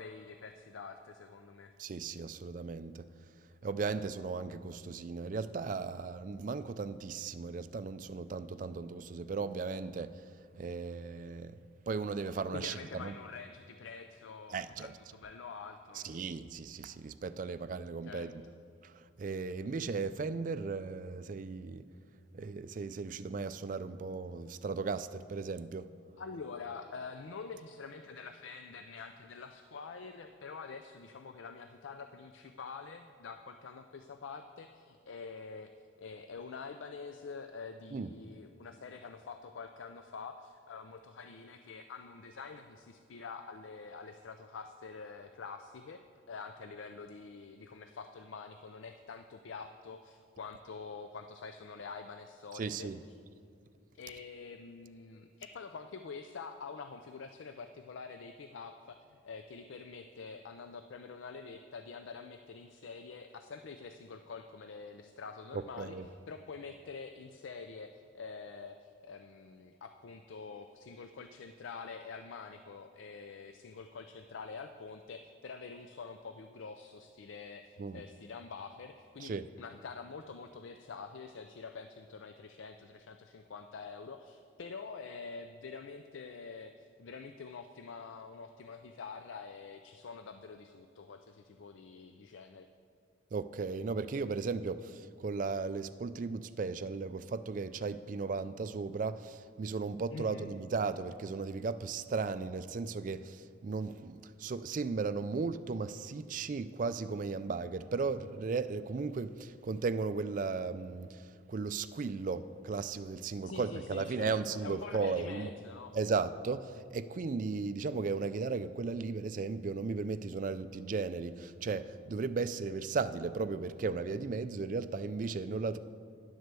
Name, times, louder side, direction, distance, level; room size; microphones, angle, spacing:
voice 1, 0.0-1.7 12.5-16.2 18.0-18.3 26.2-35.7 36.0-46.0 46.3-52.9 53.9-66.0 66.3-92.7 100.1-100.5 113.5-115.9, left 5 dB, 75° left, 0.4 m, -46 dB
voice 2, 1.8-3.1 3.6-10.1 10.5-11.6 11.9-13.1 14.5-15.0 15.9-18.4 18.8-21.9 22.3-25.9 37.9-38.1 52.5-53.0 65.5-66.1 77.8-78.0 79.2-79.5 93.3-115.5 115.9-125.8, right 4 dB, 40° right, 0.3 m, -36 dB
10.5 x 7.8 x 6.7 m
head